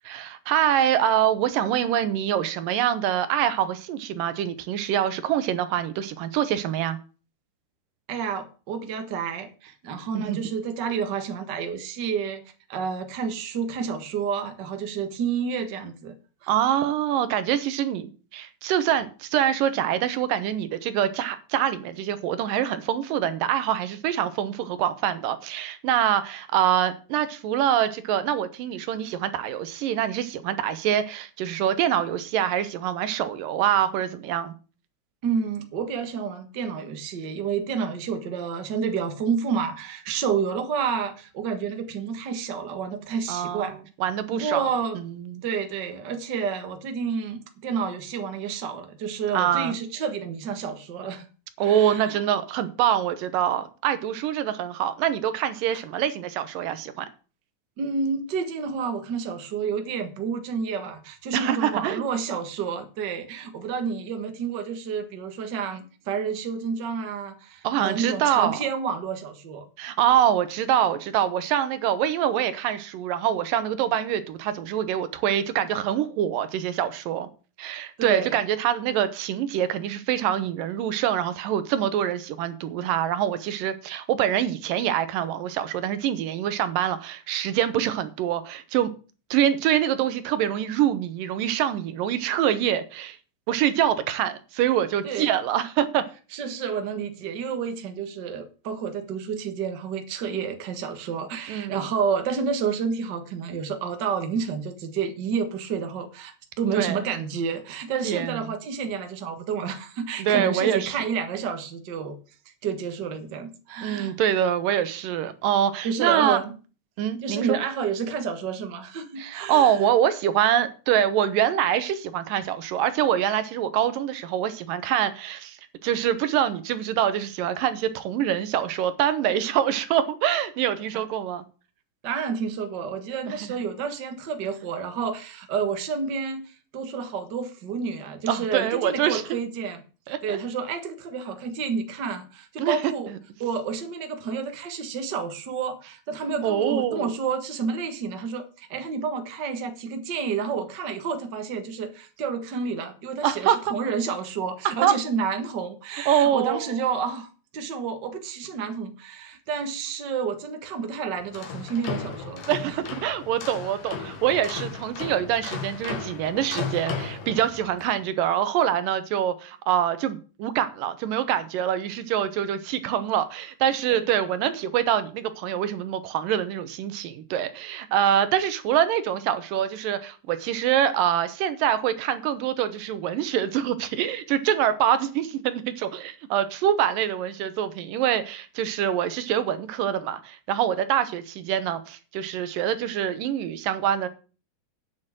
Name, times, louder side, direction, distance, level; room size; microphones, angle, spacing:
voice 1, 0.1-7.0 10.1-10.4 16.5-34.5 43.3-44.7 45.0-45.4 49.3-49.8 51.6-57.1 61.3-62.0 67.6-68.6 69.8-77.3 77.6-88.9 89.3-93.2 93.5-96.0 101.5-101.8 106.7-107.0 108.0-108.3 110.2-111.0 113.8-116.4 117.0-117.6 119.2-131.5 133.3-133.5 138.3-139.2 140.1-140.4 142.6-143.2 146.4-147.1 153.2-153.6 154.8-155.0 156.1-156.8 162.5-194.1, right 10 dB, 85° right, 2.6 m, -25 dB
voice 2, 8.1-12.4 12.7-16.1 16.4-16.5 35.2-43.8 44.3-45.0 45.4-51.3 51.6-52.2 57.8-69.7 78.0-78.4 95.0-95.3 96.3-112.2 112.6-114.1 115.8-116.5 117.2-119.8 130.9-131.0 132.0-139.8 140.2-143.1 143.4-162.8 173.9-174.0, right 6 dB, 45° right, 1.5 m, -30 dB
sound 1, 161.2-167.9, left 5 dB, 80° left, 3.5 m, -35 dB
9.2 x 6.5 x 7.6 m
omnidirectional pair, 3.8 m